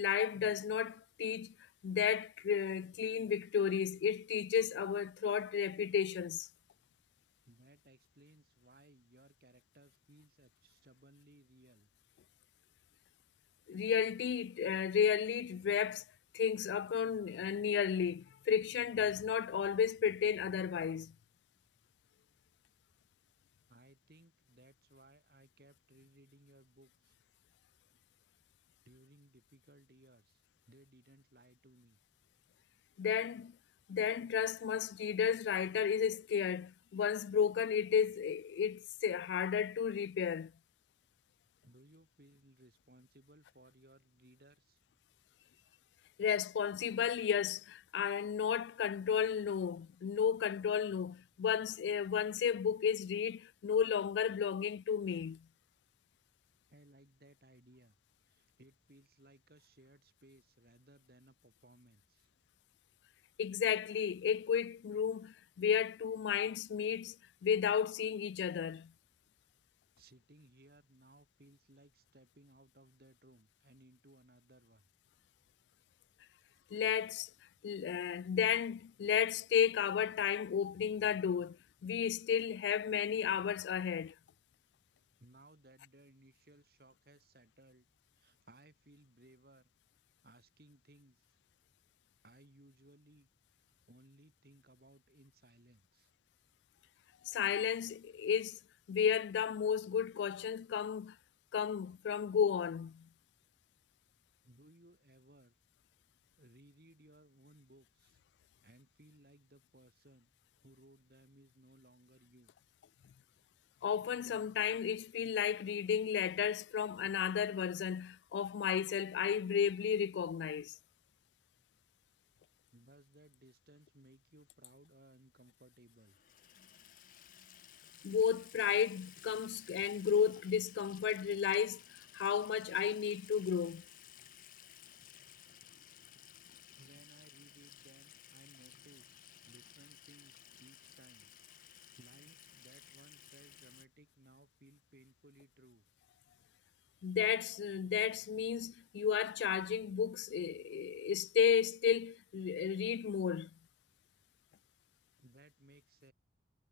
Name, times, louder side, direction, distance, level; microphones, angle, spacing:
voice 1, 0.0-1.5 1.8-6.5 13.7-16.0 16.3-21.1 33.0-33.5 33.9-40.5 46.2-55.4 63.4-67.2 67.4-68.9 76.7-77.3 77.6-81.6 81.8-84.1 97.3-98.6 98.9-101.1 101.5-103.1 113.8-120.7 128.0-131.8 132.1-133.8 147.0-153.5, left 7 dB, 80° left, 0.3 m, -33 dB
voice 2, 7.5-11.9 23.7-27.2 28.8-32.0 41.6-44.8 56.7-58.0 58.3-62.3 69.4-69.5 70.0-74.8 84.9-87.9 88.2-89.7 90.2-91.3 92.2-93.3 93.9-96.1 97.0-97.4 104.4-105.5 106.4-108.2 108.6-110.3 110.6-112.5 122.7-126.2 136.5-145.9 155.2-156.1, right 1 dB, 60° right, 3.1 m, -63 dB
Water tap faucet / Sink (filling or washing), 125.9-143.9, left 11 dB, 50° left, 0.7 m, -58 dB
head